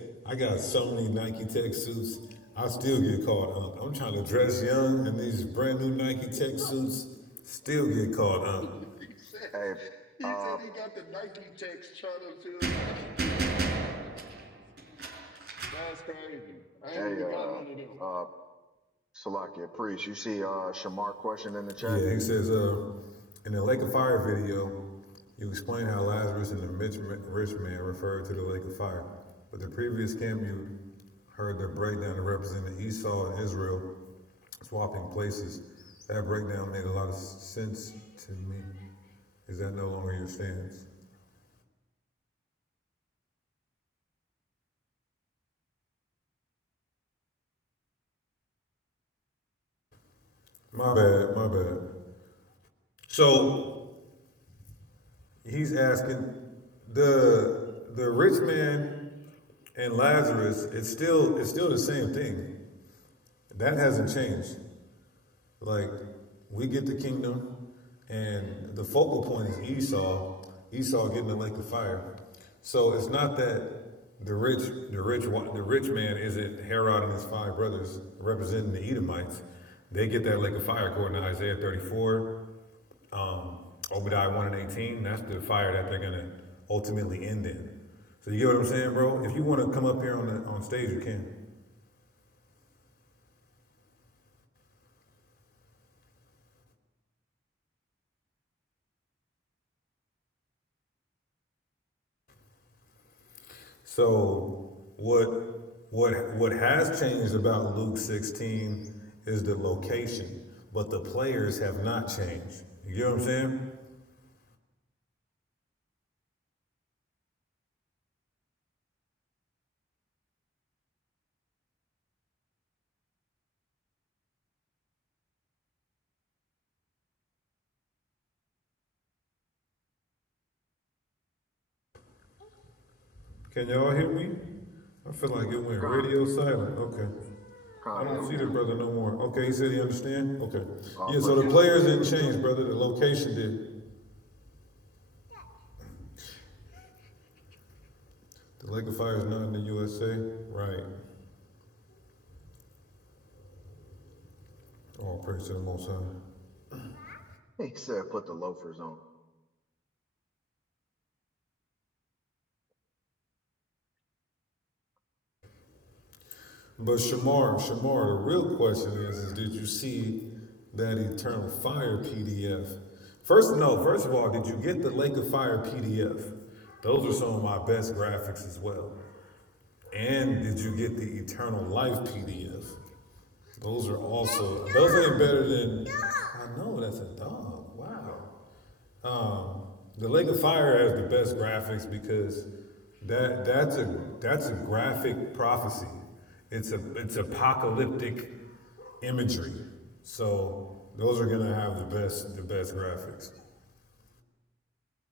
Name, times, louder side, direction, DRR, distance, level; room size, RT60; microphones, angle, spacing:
voice 1, 0.2-6.9 7.5-8.7 21.8-22.8 23.4-24.7 25.4-29.0 29.5-30.7 31.3-33.8 34.7-38.9 39.5-40.7 50.7-51.8 53.1-53.5 55.4-56.2 56.8-57.6 57.9-59.0 59.7-62.4 63.5-64.5 65.6-65.9 66.5-67.4 68.1-70.3 70.7-72.0 72.4-73.6 74.2-79.3 79.6-82.2 83.1-83.6 83.9-86.3 86.7-87.7 88.2-91.2 103.5-104.4 105.0-105.3 105.9-108.8 109.3-110.3 110.7-113.5 132.4-132.5 133.5-134.4 135.0-143.6 145.3-145.4 145.8-146.5 146.7-146.9 148.6-150.8 155.0-156.1 156.7-157.2 166.3-179.3 179.8-182.9 183.5-188.4 189.0-189.6 190.0-192.4 193.0-196.0 196.5-199.7 200.1-200.5 200.9-203.4, left 1 dB, 50° left, 6 dB, 3.4 m, -28 dB
voice 2, 7.3-7.8 8.6-14.3 15.2-18.0 137.0-137.1 137.8-138.6 141.4-142.4, left 1 dB, 25° left, -1 dB, 1.5 m, -42 dB
voice 3, 10.2-10.6 16.9-17.6 18.0-18.3 19.1-22.0 135.8-136.1 137.8-138.8 141.0-141.4 157.6-159.0, equal, 5° right, 5 dB, 1.1 m, -35 dB
sound 1, 12.6-15.9, right 2 dB, 60° right, 5.3 m, -33 dB
24.0 x 22.0 x 9.8 m, 1.1 s
head